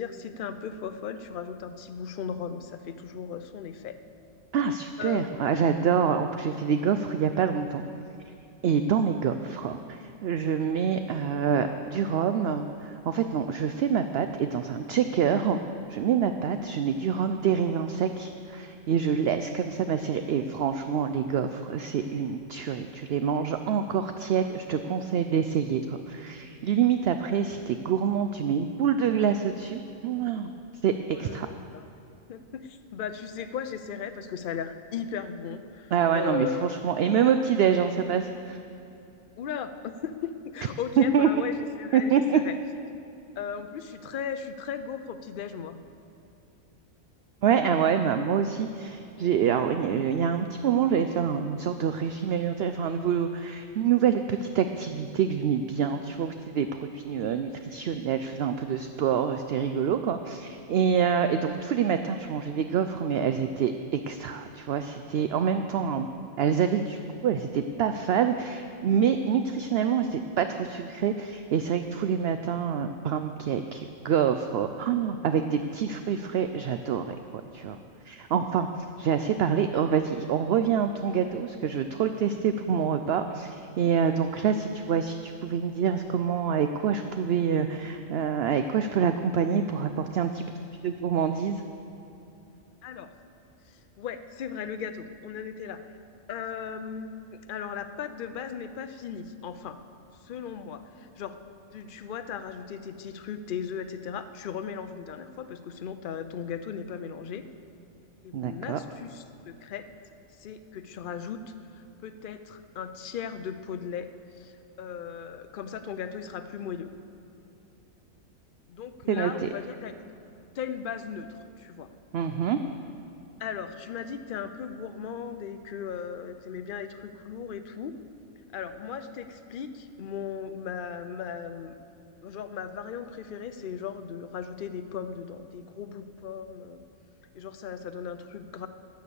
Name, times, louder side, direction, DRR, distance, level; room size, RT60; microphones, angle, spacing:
voice 1, 0.0-4.0 5.0-5.6 31.1-31.8 32.3-36.8 39.4-42.5 43.4-45.8 92.8-93.1 93.7-96.0 96.3-99.8 100.2-101.4 101.7-107.4 108.2-109.9 110.4-111.4 111.7-114.1 114.3-116.9 118.7-119.9 120.5-121.9 123.4-127.9 128.5-131.7 132.2-136.8 137.3-138.7, left 7 dB, 50° left, 10 dB, 0.6 m, -37 dB
voice 2, 4.5-7.8 8.6-15.6 15.9-30.5 30.8-31.5 35.9-38.6 41.0-41.3 41.9-42.4 47.4-66.1 66.4-77.1 77.5-77.8 78.1-90.4 90.8-91.6 108.3-108.8 119.1-119.3 122.1-122.6, right 7 dB, 65° right, 8 dB, 0.6 m, -26 dB
13.0 x 9.3 x 6.9 m, 2.8 s
omnidirectional pair, 1.4 m